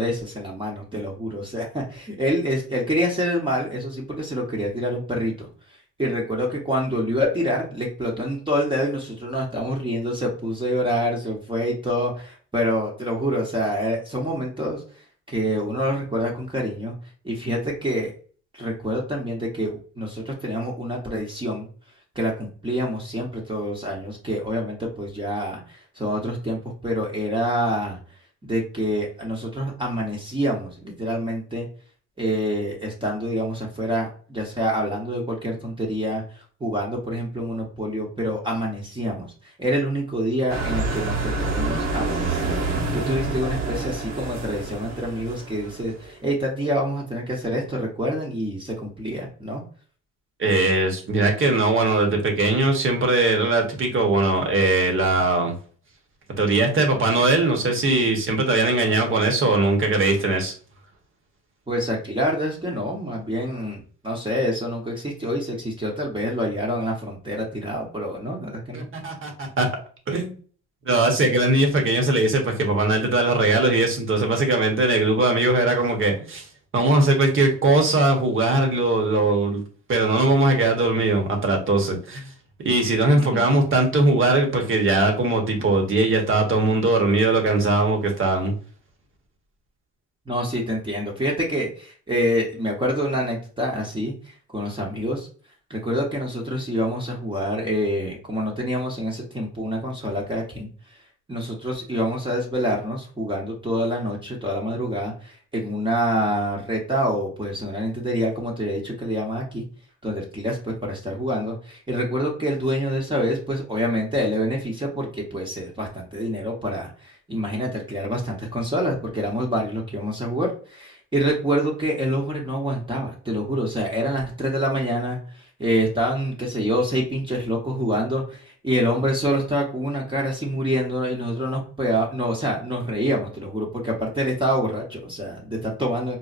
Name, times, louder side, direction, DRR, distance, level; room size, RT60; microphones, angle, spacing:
voice 1, 0.0-5.5 6.0-14.8 15.3-16.9 17.2-18.1 18.5-21.7 22.1-28.0 28.4-31.7 32.2-36.2 36.6-39.3 39.6-42.5 42.9-49.6 61.7-68.8 83.1-83.4 90.3-95.3 95.7-100.7 101.3-109.6 110.0-136.2, equal, 15° right, -2 dB, 0.8 m, -26 dB
sound 1, 40.5-46.1, right 3 dB, 65° right, 1.0 m, -27 dB
voice 2, 50.4-55.5 56.4-60.5 68.7-69.7 70.1-70.3 70.9-76.5 76.7-79.6 79.9-82.3 82.6-88.5, right 2 dB, 45° right, 3 dB, 1.0 m, -20 dB
4.1 x 2.0 x 2.4 m, 0.42 s
cardioid pair, 90°, 30 cm